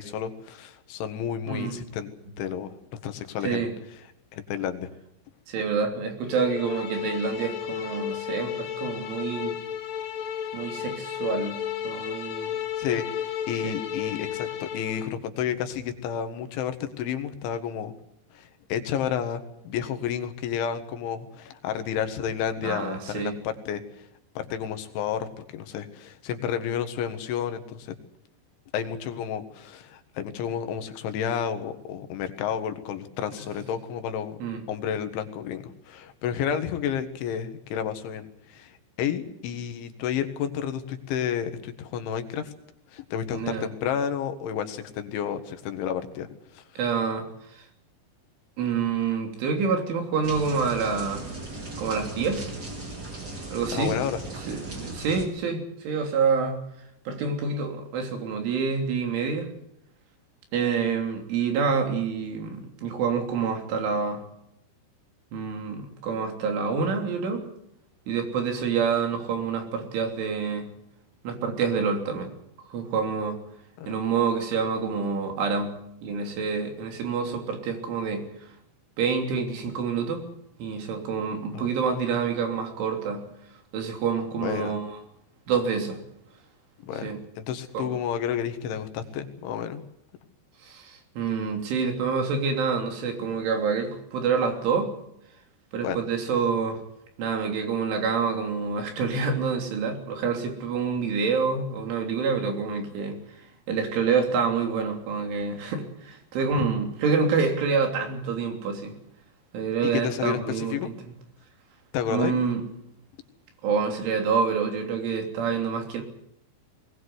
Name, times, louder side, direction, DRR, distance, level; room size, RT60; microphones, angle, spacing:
voice 1, 0.0-2.1 2.4-2.7 3.0-3.7 4.3-4.9 12.8-17.9 18.3-24.1 24.4-28.0 28.7-34.4 34.7-42.5 42.9-46.3 46.5-46.6 53.7-54.2 73.8-73.9 81.5-81.7 84.4-84.8 86.9-89.8 95.8-96.0 106.6-106.7 109.8-110.9 111.9-112.4, left 8 dB, 80° left, 8 dB, 4.0 m, -31 dB
voice 2, 1.5-1.8 3.4-3.7 5.5-9.6 10.5-11.6 11.9-12.5 13.6-13.8 22.6-23.4 34.4-34.6 43.3-43.7 46.8-47.3 48.6-51.3 51.8-52.5 53.5-53.9 54.5-56.6 57.1-59.5 60.5-64.2 65.3-67.5 68.1-70.7 71.3-72.3 72.7-73.4 73.9-78.3 79.0-80.2 80.6-83.2 83.7-84.9 85.5-86.0 87.0-87.2 87.7-87.9 90.6-94.9 95.7-96.8 97.2-103.2 103.7-108.9 109.5-111.0 112.1-112.6 113.6-116.0, right 5 dB, 85° right, 4 dB, 5.7 m, -27 dB
sound 1, 6.3-15.1, left 9 dB, 60° left, 1.8 m, -33 dB
light thunder, 50.2-55.3, right 2 dB, 20° right, 4.2 m, -37 dB
21.5 x 19.5 x 8.1 m, 0.79 s
omnidirectional pair, 5.4 m